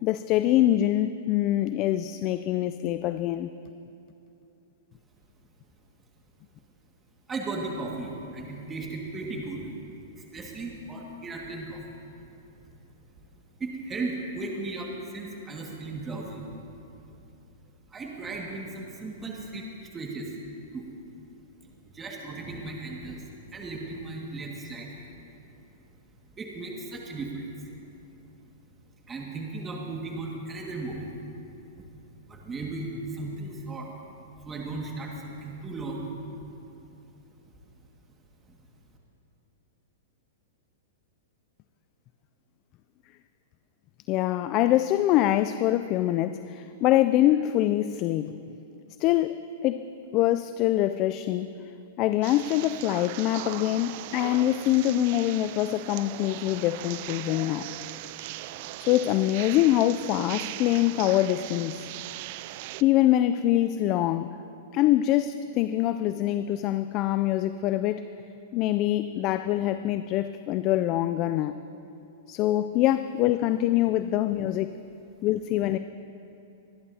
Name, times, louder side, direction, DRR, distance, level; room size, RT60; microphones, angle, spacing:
voice 1, 0.0-3.5 44.1-48.4 49.0-49.9 50.1-51.6 52.0-57.7 58.8-61.9 62.8-64.3 64.7-68.1 68.5-71.6 72.3-74.8 75.2-75.8, left 13 dB, 40° left, 11 dB, 0.3 m, -24 dB
voice 2, 7.3-9.7 10.1-11.8 13.6-16.8 17.2-17.3 17.9-20.3 20.7-20.9 21.6-23.2 23.5-25.1 26.3-27.7 29.1-31.1 31.8-31.9 32.3-33.9 34.4-36.1, right 2 dB, 20° right, -1 dB, 1.9 m, -36 dB
sound 1, 52.2-62.8, right 17 dB, 50° right, 0.3 m, -39 dB
24.0 x 11.0 x 2.8 m, 2.8 s
hypercardioid pair, 120°, 0 cm